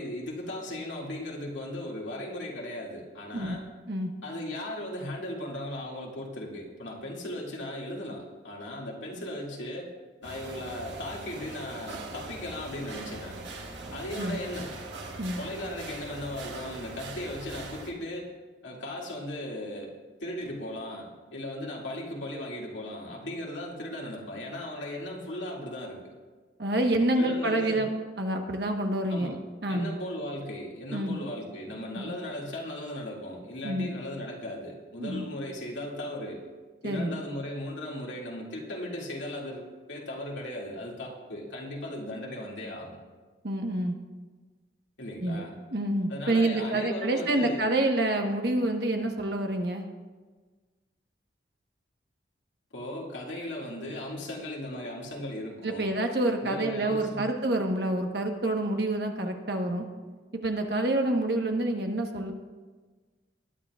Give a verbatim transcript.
இதுக்கு தான் செய்யணும் அப்படிங்கிறதுக்கு வந்து ஒரு வரைமுறை கிடையாது. ஆனா அது யார் வந்து ஹேண்டில் பண்றாங்களோ அவங்கள பொறுத்து இருக்கு. இப்போ நான் பென்சில் வச்சு நான் எழுதலாம், ஆனா அந்த பென்சிலை வச்சு நான் இவங்களை தாக்கிட்டு நான் தப்பிக்கலாம் அப்படின்னு நினைச்சேன். அதோட என்ன கொலைகாரனுக்கு என்ன கண்ணவா இருக்கும், இந்த கத்தியை வச்சு நான் குத்திட்டு காசு வந்து திருடிட்டு போகலாம், இல்லை வந்து நான் பழிக்கு பழி வாங்கிட்டு போகலாம் அப்படிங்கிறது தான் திருட நினைப்பான். ஏன்னா அவனோட எண்ணம் ஃபுல்லா அப்படிதான் இருக்கு. அதாவது எண்ணங்கள் பலவிதம், அதை அப்படிதான் கொண்டு வரீங்க. ஆமா. ஆ எண்ணம் போல் வாழ்க்கை, எண்ணம் ம் போல் வாழ்க்கை. நம்ம நல்லது நினைச்சா நல்லது நடக்கும், இல்லாட்டி ம் நல்லது நடக்காது. முதல் ம் முறை செய்தால் தவறு, சரி. இரண்டாவது முறை, மூன்றாம் முறை நம்ம திட்டமிட்டு செய்தால் அது பேர் தவறு கிடையாது, அது தப்பு. கண்டிப்பா அதுக்கு தண்டனை வந்தே ஆகும். ம் ம் இல்லைங்களா? ம் ம் இப்ப அதனால நீங்க இந்த கதை அனைவருக்கும் கடைசியா இந்த வந்து கதையில முடிவு வந்து என்ன சொல்ல வர்றீங்க? இப்போ கதையில வந்து அம்சங்கள் இந்த மாதிரி அம்சங்கள் இல்ல இப்ப இருக்கும். ஏதாச்சும் ஒரு இந்த மாதிரி கதையில ஒரு அம்சம் கருத்து வரும்ல, ஒரு கருத்தோட முடிவு தான் கரெக்ட்டா வரும். இப்ப இந்த கதையோட முடிவுல இருந்து நீங்க என்ன சொல்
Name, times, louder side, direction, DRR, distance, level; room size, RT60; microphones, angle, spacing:
voice 1, 0.0-3.6 4.2-9.9 10.2-13.5 13.9-14.8 15.4-18.3 18.6-19.9 20.2-26.1 27.2-27.9 29.1-29.4 29.7-36.4 36.8-43.0 45.0-45.5 46.1-47.7 52.7-55.9 56.4-57.3, left 1 dB, 85° left, -3 dB, 2.4 m, -37 dB
sound 1, 10.2-17.9, right 2 dB, 80° right, 1.6 m, -41 dB
voice 2, 26.6-27.9 28.2-30.0 30.9-31.2 31.9-32.1 33.6-33.9 35.0-35.3 36.8-37.2 43.4-43.9 45.2-45.5 45.7-49.9 55.6-59.9 60.3-62.3, right 1 dB, 60° right, 3 dB, 1.2 m, -28 dB
20.5 x 9.7 x 2.4 m, 1.4 s
head